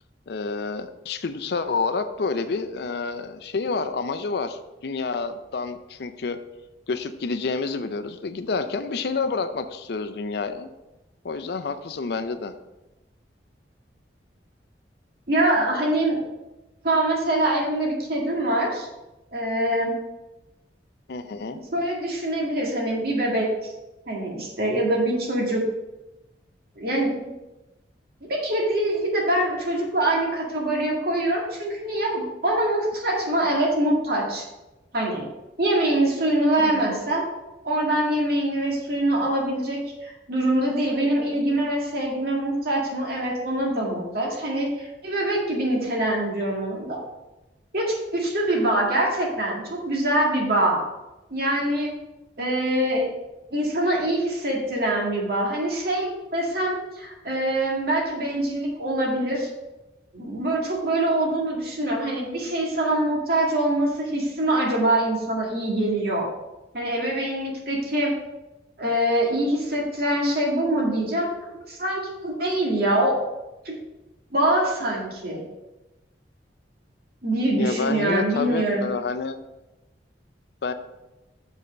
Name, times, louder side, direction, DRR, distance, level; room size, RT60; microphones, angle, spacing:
voice 1, 0.3-6.4 6.9-10.7 11.2-12.5 21.1-21.6 36.6-37.0 77.6-79.4 80.6-80.7, left 4 dB, 65° left, 10 dB, 0.5 m, -29 dB
voice 2, 15.3-16.2 16.8-18.9 19.3-19.9 21.7-23.7 24.1-25.6 26.8-27.1 28.3-34.5 34.9-35.2 35.6-37.2 37.6-47.0 47.7-50.8 51.3-52.0 52.4-53.1 53.5-59.5 60.1-66.3 66.7-68.1 68.8-71.3 71.7-73.1 73.7-73.8 74.3-75.4 77.2-78.9, right 1 dB, 55° right, -2 dB, 1.9 m, -24 dB
6.5 x 5.5 x 5.0 m, 1.0 s
head